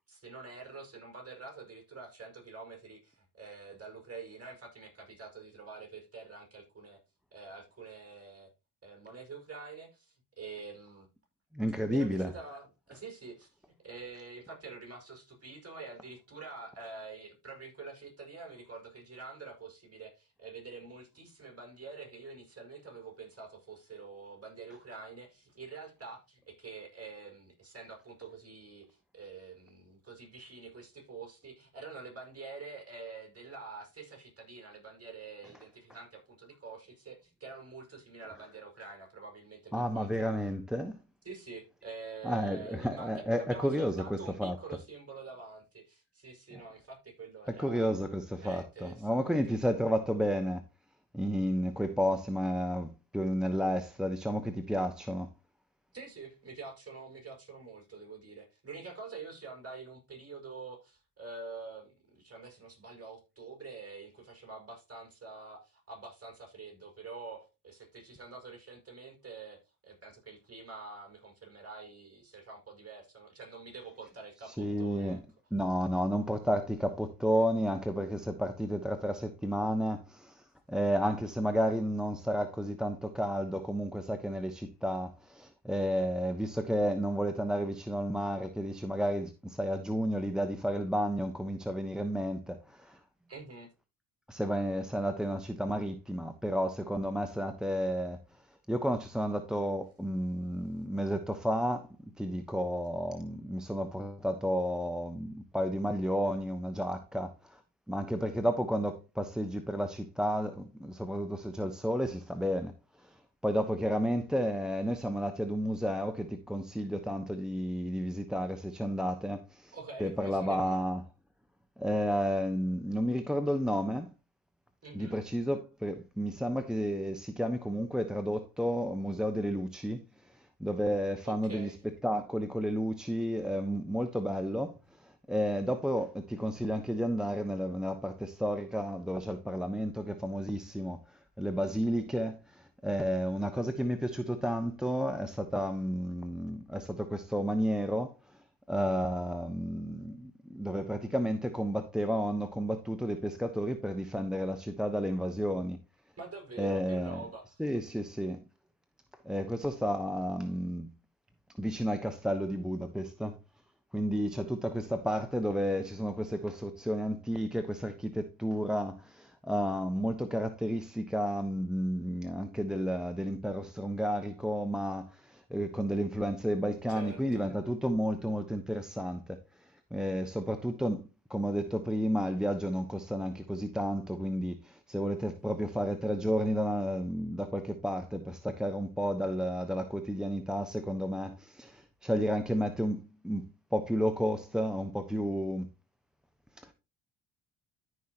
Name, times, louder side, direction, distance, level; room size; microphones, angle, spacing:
voice 1, 0.1-7.0 7.3-8.5 8.8-11.1 11.8-40.5 41.2-47.9 48.4-49.4 55.9-75.2 93.3-93.7 119.7-120.8 124.8-125.2 131.3-131.9 156.2-157.7 176.9-177.4 185.7-185.8, right 4 dB, 30° right, 5.8 m, -46 dB
voice 2, 11.5-12.3 39.7-41.0 42.2-44.6 47.5-50.6 51.1-55.3 74.5-75.2 75.5-93.0 94.3-98.2 98.7-107.6 107.9-113.1 113.4-119.7 120.0-121.0 121.8-124.1 124.9-130.0 130.3-131.7 132.0-148.4 148.7-155.8 156.6-157.2 157.6-158.4 159.2-160.9 161.6-163.4 163.9-195.7 196.6-196.7, equal, ahead, 1.1 m, -32 dB
13.5 x 5.7 x 2.9 m
supercardioid pair, 65°, 49 cm